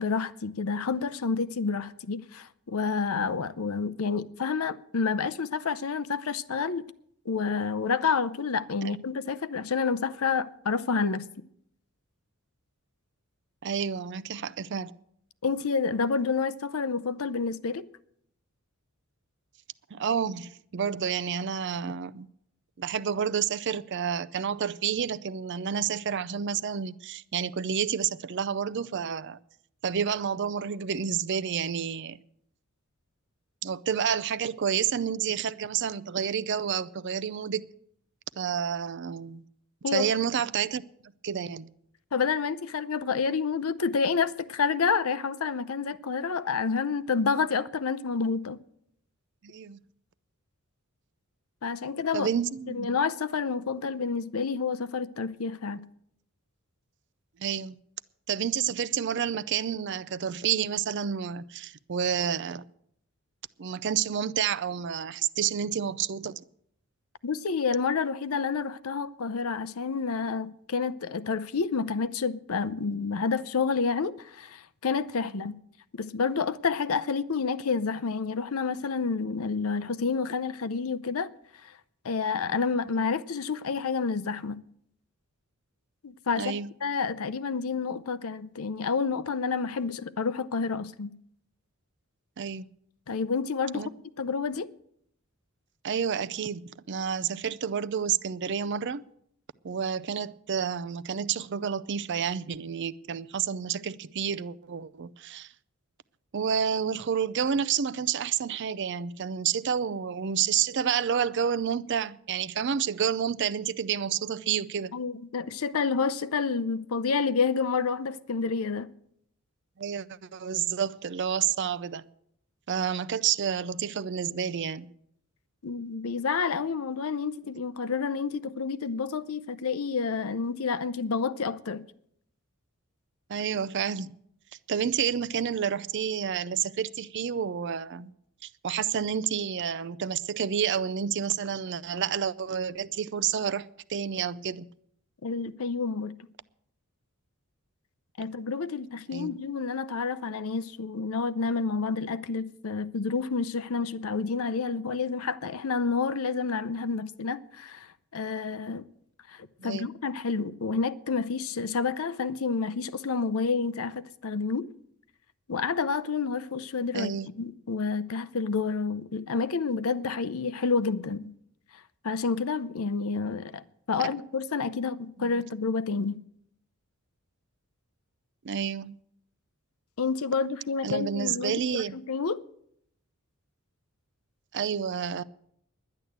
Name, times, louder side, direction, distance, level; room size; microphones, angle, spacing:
voice 1, 0.0-6.8 7.3-11.3 15.4-17.9 39.8-40.1 42.1-48.6 51.6-52.3 52.7-55.8 67.2-75.5 75.9-81.3 81.6-81.7 82.0-84.6 86.0-86.5 86.8-91.1 93.1-93.9 94.2-94.7 114.9-118.9 125.6-131.8 145.2-146.1 148.2-158.9 159.3-164.7 165.5-167.1 167.4-171.3 172.0-176.2 180.0-182.4, left 5 dB, 75° left, 0.6 m, -29 dB
voice 2, 13.6-14.9 19.9-22.3 22.8-29.4 29.8-32.2 33.6-37.7 38.4-39.4 39.9-40.8 41.2-41.7 49.4-49.8 52.1-52.9 57.4-57.8 58.3-62.6 63.6-66.4 75.2-75.4 82.8-83.0 86.4-86.7 92.4-92.7 93.7-93.9 95.8-99.0 99.6-105.5 106.3-114.9 119.8-122.0 122.7-124.9 133.3-134.1 134.7-138.1 138.4-144.7 149.1-149.3 159.6-159.9 166.9-167.3 175.2-175.3 178.4-179.0 180.8-182.0 184.5-185.2, right 7 dB, 55° right, 0.5 m, -29 dB
10.5 x 10.5 x 7.9 m
head